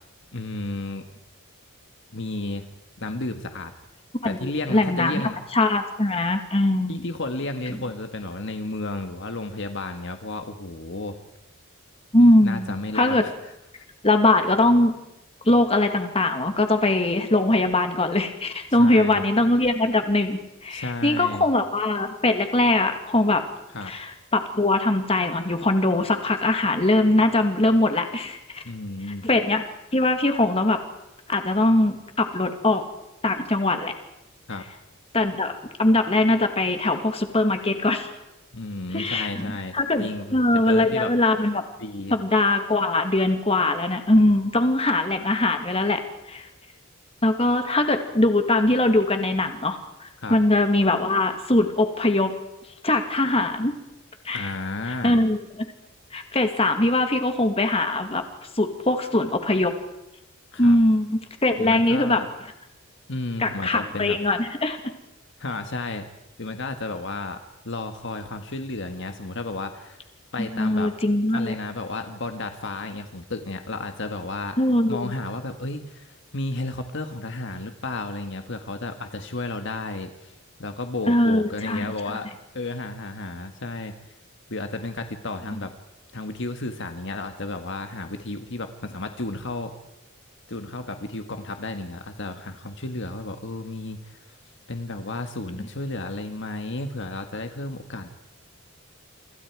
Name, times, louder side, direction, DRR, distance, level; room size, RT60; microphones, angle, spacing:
voice 1, 0.3-1.1 2.1-2.7 3.0-3.7 4.2-5.4 6.9-11.1 12.4-13.3 18.8-19.2 20.7-21.4 23.7-23.9 28.6-29.3 34.5-34.6 38.5-41.1 41.8-42.2 50.2-50.4 54.3-55.2 60.5-60.8 61.6-62.3 63.1-64.2 65.4-66.0 66.4-67.4 67.6-70.0 70.3-70.9 71.3-74.6 74.9-80.3 80.6-82.3 82.5-83.9 84.5-85.7 86.1-89.7 90.5-94.1 94.7-98.1, left 2 dB, 60° left, 7 dB, 1.7 m, -32 dB
voice 2, 4.2-5.2 5.5-7.0 12.1-13.2 14.0-14.9 15.4-23.4 23.9-28.6 29.2-29.6 29.9-30.8 31.3-32.8 33.2-33.9 35.1-35.5 35.8-38.1 38.9-41.6 42.1-46.0 46.3-46.5 47.2-52.3 52.8-53.7 54.2-54.5 54.9-55.4 56.1-58.2 58.6-59.7 60.6-62.2 63.4-64.8 70.4-71.6 74.6-75.1 81.1-81.9 95.5-95.7, left 2 dB, 30° left, 6 dB, 2.2 m, -21 dB
29.0 x 25.5 x 4.8 m, 0.92 s
head